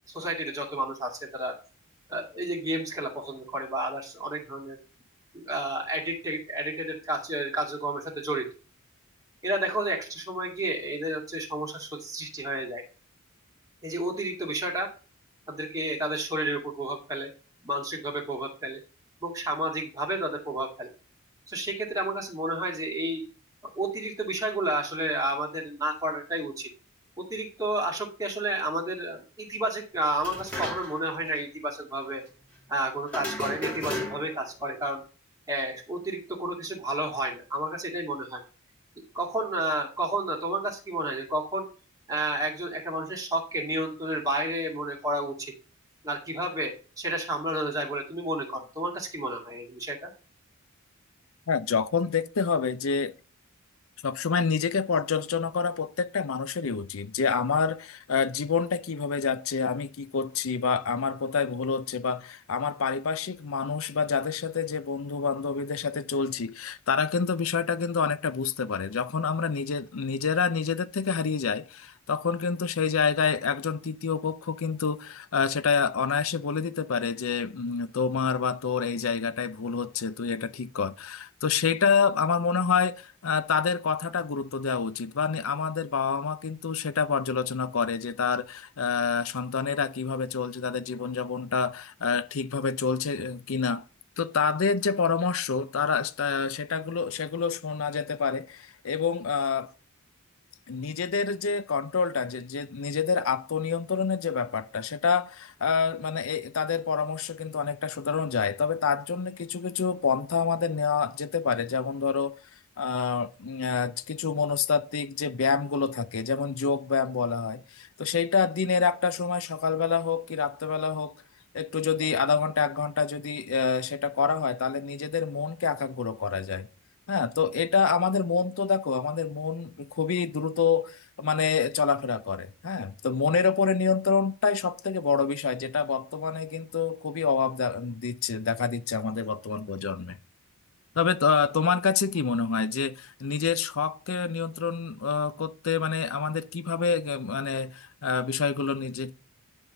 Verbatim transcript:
সোসাইটিতে যত মানুষ আছে তারা এই যে গেমস খেলা পছন্দ করে বা আদার্স অনেক ধরনের অ্যাডিক্টেড অ্যাডিক্টেড কার্যক্রমের সাথে জড়িত, এরা দেখো যে একটা সময় গিয়ে এদের হচ্ছে সমস্যার সৃষ্টি হয়ে যায়। এই যে অতিরিক্ত বিষয়টা তাদেরকে তাদের শরীরের উপর প্রভাব ফেলে, মানসিকভাবে প্রভাব ফেলে এবং সামাজিকভাবে তাদের প্রভাব ফেলে। তো সেক্ষেত্রে আমার কাছে মনে হয় যে এই অতিরিক্ত বিষয়গুলো আসলে আমাদের না করাটাই উচিত। অতিরিক্ত আসক্তি আসলে আমাদের ইতিবাচক, আমার কাছে কখনো মনে হয় না ইতিবাচক ভাবে কোনো কাজ করে, নেতিবাচক ভাবে কাজ করে, কারণ অতিরিক্ত কোনো কিছু ভালো হয় না, আমার কাছে এটাই মনে হয়। কখন কখন তোমার কাছে কি মনে হয় যে কখন একজন একটা মানুষের শখকে নিয়ন্ত্রণের বাইরে মনে করা উচিত, আর কিভাবে সেটা সামলানো যায় বলে তুমি মনে করো? তোমার কাছে কি মনে হয় এই বিষয়টা? হ্যাঁ, যখন দেখতে হবে যে সবসময় নিজেকে পর্যালোচনা করা প্রত্যেকটা মানুষেরই উচিত, যে আমার জীবনটা কিভাবে যাচ্ছে, আমি কি করছি, বা আমার কোথায় ভুল হচ্ছে, বা আমার পারিপার্শ্বিক মানুষ বা যাদের সাথে যে বন্ধু বান্ধবীদের সাথে চলছি তারা কিন্তু বিষয়টা কিন্তু অনেকটা বুঝতে পারে। যখন আমরা নিজে নিজেরা নিজেদের থেকে হারিয়ে যাই তখন কিন্তু সেই জায়গায় একজন তৃতীয় পক্ষ কিন্তু সেটা অনায়াসে বলে দিতে পারে যে তোমার বা তোর এই জায়গাটায় ভুল হচ্ছে, তুই এটা ঠিক কর। তো সেটা আমার মনে হয় তাদের কথাটা গুরুত্ব দেওয়া উচিত, বা আমাদের বাবা মা কিন্তু সেটা পর্যালোচনা করে যে তার সন্তানেরা কিভাবে চলছে, তাদের জীবনযাপনটা ঠিকভাবে চলছে কিনা। তো তাদের যে পরামর্শ তারা সেটাগুলো সেগুলো শোনা যেতে পারে, এবং নিজেদের যে কন্ট্রোলটা, যে যে নিজেদের আত্মনিয়ন্ত্রণের যে ব্যাপারটা সেটা মানে তাদের পরামর্শ কিন্তু অনেকটা সুতরাং যায়। তবে তার জন্য কিছু কিছু পন্থা আমাদের নেওয়া যেতে পারে, যেমন ধরো কিছু মনস্তাত্ত্বিক যে ব্যায়ামগুলো থাকে, যেমন যোগ ব্যায়াম বলা হয়, তো সেইটা দিনের একটা সময় সকালবেলা হোক কি রাত্রেবেলা হোক একটু যদি আধা ঘন্টা এক ঘন্টা যদি সেটা করা হয় তাহলে নিজেদের মনকে একাগ্র করা যায়। হ্যাঁ, তো এটা আমাদের মন, তো দেখো আমাদের মন খুবই দ্রুত মানে চলাফেরা করে। হ্যাঁ, তো মনের ওপরে নিয়ন্ত্রণটাই সব থেকে বড় বিষয়, যেটা বর্তমানে কিন্তু খুবই অভাব দিচ্ছে দেখা দিচ্ছে আমাদের বর্তমান প্রজন্মে। তবে তোমার কাছে কি মনে হয় যে নিজের শখকে নিয়ন্ত্রণ করতে মানে আমাদের কিভাবে মানে বিষয়গুলো নিজে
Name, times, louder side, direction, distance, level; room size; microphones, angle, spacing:
voice 1, 0.1-1.5 2.1-4.8 5.3-8.4 9.4-12.8 13.8-14.9 15.5-17.3 17.6-18.8 19.2-20.9 21.5-23.2 23.8-26.7 27.2-32.2 32.7-35.0 35.5-38.4 39.1-41.7 42.1-45.5 46.0-50.1, right 1 dB, 15° right, 2.3 m, -31 dB
sound 1, 30.2-31.1 31.4-31.5 33.1-34.5, left 1 dB, 5° left, 2.3 m, -34 dB
voice 2, 51.5-53.1 54.0-93.8 94.2-99.7 100.7-112.3 112.8-121.1 121.5-126.7 127.1-140.2 141.0-149.1, left 6 dB, 75° left, 0.6 m, -27 dB
10.5 x 3.6 x 7.2 m
head